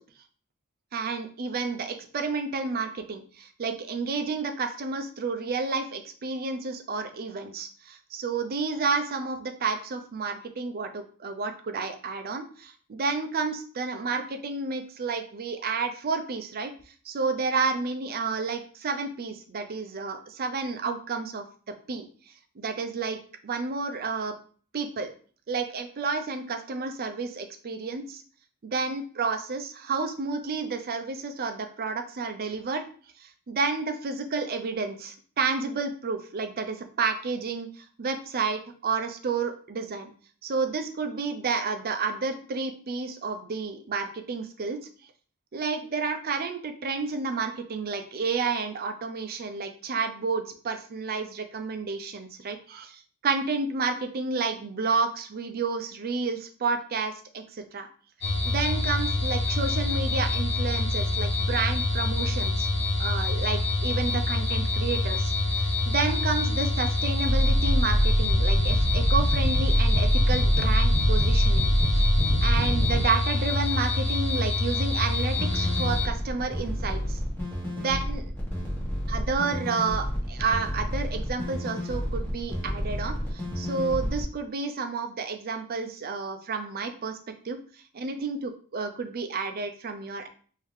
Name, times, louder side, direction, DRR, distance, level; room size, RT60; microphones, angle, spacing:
voice 1, 0.9-16.7 17.0-21.4 21.9-22.1 22.6-24.3 24.7-25.1 25.5-28.2 28.6-32.8 33.2-40.1 40.4-44.8 45.5-57.9 58.2-72.0 72.4-77.2 77.8-78.2 79.1-87.2 87.4-87.6 87.9-90.3, right 4 dB, 45° right, 7 dB, 0.5 m, -30 dB
sound 1, 58.2-76.1, left 2 dB, 55° left, 0.6 m, -26 dB
sound 2, 67.2-73.1, equal, 75° left, 1.0 m, -23 dB
sound 3, 75.4-84.2, left 1 dB, 10° left, 1.2 m, -31 dB
3.6 x 2.7 x 3.2 m, 0.43 s
head